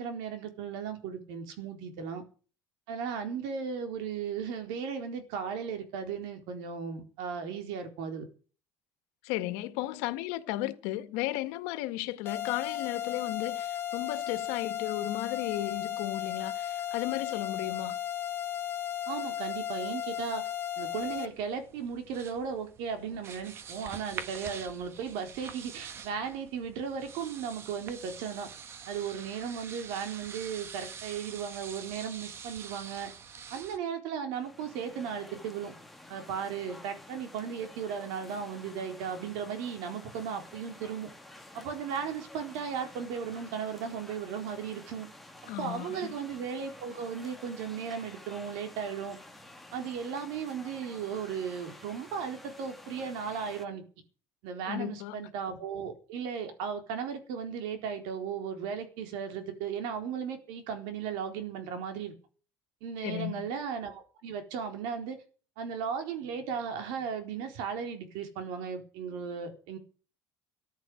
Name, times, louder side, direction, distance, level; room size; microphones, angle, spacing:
voice 1, 0.0-2.2 2.9-8.3 19.1-20.5 20.8-28.5 28.9-33.1 33.5-35.7 36.1-41.1 41.5-45.1 45.6-49.2 49.7-53.8 54.4-62.1 62.8-65.2 65.6-69.8, right 7 dB, 80° right, 4.0 m, -36 dB
voice 2, 9.2-18.0 45.5-46.0 54.7-55.3 63.0-63.5, left 15 dB, 85° left, 1.8 m, -35 dB
sound 1, 12.3-21.3, left 11 dB, 30° left, 1.8 m, -35 dB
sound 2, 21.0-33.8, right 6 dB, 35° right, 1.5 m, -46 dB
sound 3, 34.3-53.7, left 1 dB, ahead, 1.7 m, -51 dB
14.5 x 10.5 x 7.9 m
cardioid pair, 150°, 8 cm